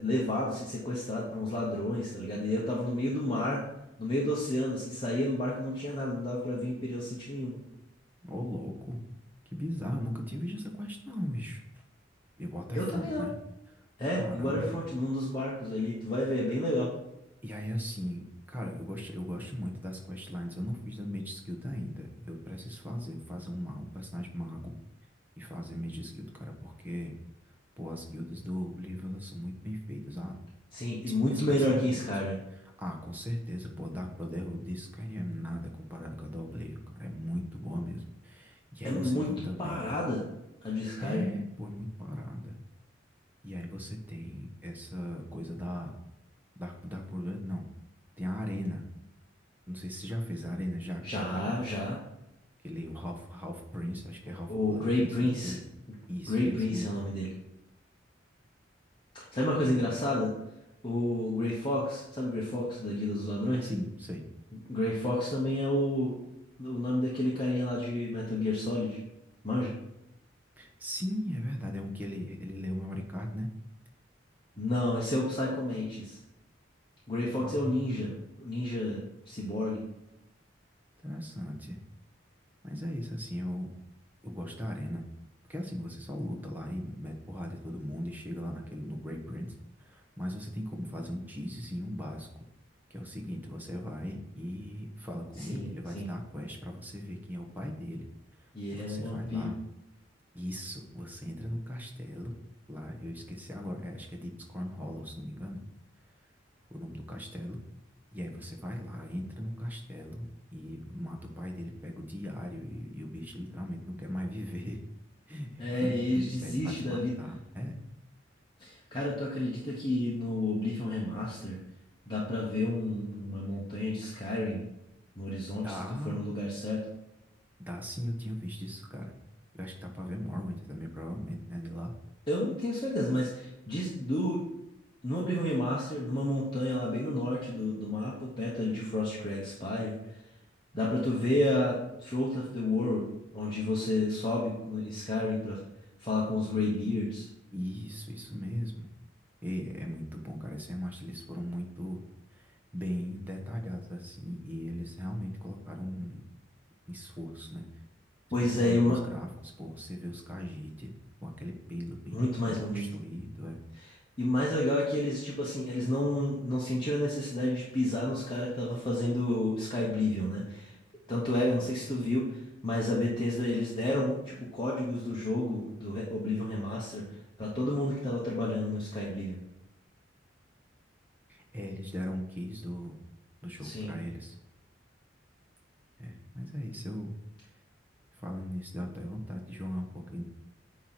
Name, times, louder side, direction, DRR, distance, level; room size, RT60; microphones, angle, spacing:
voice 1, 0.0-3.7 4.0-7.6 12.7-13.3 14.0-16.9 30.7-32.4 38.8-40.2 40.6-41.3 51.0-52.0 54.5-55.5 55.9-56.0 56.3-57.3 59.1-60.3 60.8-63.7 64.5-66.2 66.6-69.0 69.4-69.7 74.6-76.2 77.1-79.8 95.4-96.1 98.5-99.5 115.6-117.2 118.6-121.6 122.1-124.7 125.2-126.9 132.3-134.4 135.0-140.0 140.7-145.6 146.0-147.3 158.3-159.0 162.1-162.8 164.2-170.7 171.1-177.0 177.4-179.4 183.6-183.9, left 1 dB, 25° left, -5 dB, 1.2 m, -31 dB
voice 2, 8.3-9.0 9.5-11.6 12.4-13.3 14.1-14.7 17.4-24.7 25.4-27.1 27.8-30.3 31.0-32.1 32.8-39.9 41.0-42.5 43.4-45.9 46.6-47.7 48.2-48.8 49.7-51.5 52.6-55.6 56.1-56.9 63.6-64.2 70.6-73.5 77.4-78.1 81.0-81.8 82.6-83.7 84.2-85.1 85.5-89.5 89.8-92.3 92.9-98.1 98.4-99.6 100.3-102.3 102.7-105.6 106.7-107.6 108.1-114.8 115.3-117.8 125.6-126.2 127.6-129.1 129.5-131.9 147.5-148.9 149.4-152.0 152.3-156.2 156.9-157.7 158.4-159.3 159.6-160.9 161.2-163.6 181.3-183.0 183.4-184.3 186.0-187.1 188.1-190.2, equal, 10° right, 1 dB, 1.2 m, -38 dB
9.4 x 3.2 x 5.8 m, 0.87 s
head